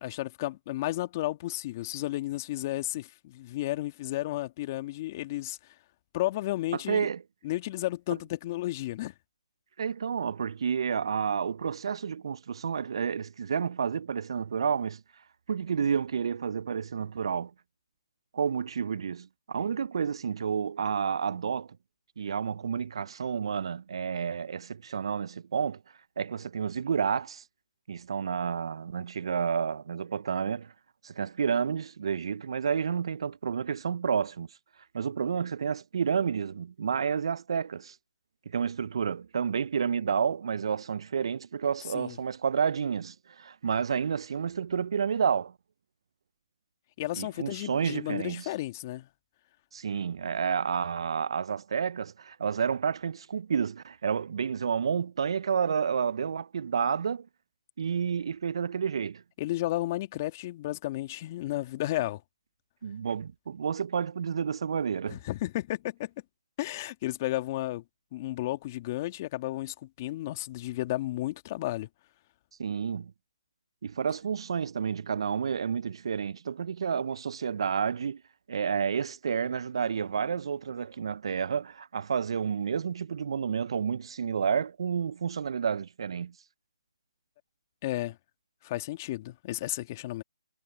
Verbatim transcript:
a história ficar o mais natural possível. Se os alienígenas fizessem, vieram e fizeram a pirâmide, eles provavelmente Até, nem utilizaram tanta tecnologia, né? é, então, ó, porque a- o processo de construção, é, é, eles quiseram fazer parecer natural, mas por que que eles iam querer fazer parecer natural? Qual o motivo disso? A única coisa assim que eu a- adoto que há uma comunicação humana é, excepcional nesse ponto é que você tem os zigurates que estão na, na antiga Mesopotâmia, você tem as pirâmides do Egito, mas aí já não tem tanto problema que eles são próximos. Mas o problema é que você tem as pirâmides maias e astecas, que tem uma estrutura também piramidal, mas elas são diferentes porque elas, elas são Sim. mais quadradinhas, mas ainda assim uma estrutura piramidal E elas e são feitas de, funções de maneiras diferentes. diferentes, né? Sim, é, a- as astecas, elas eram praticamente esculpidas. Era, bem dizer, uma montanha que ela era, ela era delapidada e, e feita daquele jeito. Eles jogavam Minecraft basicamente na vida real. Bom, você pode dizer dessa maneira. Eles pegavam uma- um bloco gigante e acabavam esculpindo. Nossa, devia dar muito trabalho. Sim. E fora as funções também de cada uma é, é muito diferente. Então, por que que uma sociedade é, é, externa ajudaria várias outras aqui na Terra a fazer o mesmo tipo de monumento ou muito similar com funcionalidades diferentes? É, faz sentido esse esse questionamento.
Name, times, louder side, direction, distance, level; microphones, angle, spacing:
voice 1, 0.0-5.6 6.1-7.1 7.4-9.1 41.9-42.2 47.0-49.1 59.4-62.2 65.1-66.1 66.6-67.8 68.1-71.9 87.8-88.2 88.6-90.2, left 16 dB, 30° left, 2.0 m, -33 dB
voice 2, 6.7-7.2 9.8-15.0 15.5-17.5 18.3-21.8 22.2-25.8 26.2-27.4 27.9-30.7 31.0-34.5 34.9-38.0 38.5-45.5 47.1-48.5 49.7-57.3 57.8-59.2 62.8-65.2 72.6-73.1 73.8-78.2 78.5-86.3, right 7 dB, 55° right, 0.3 m, -30 dB
hypercardioid pair, 155°, 3 cm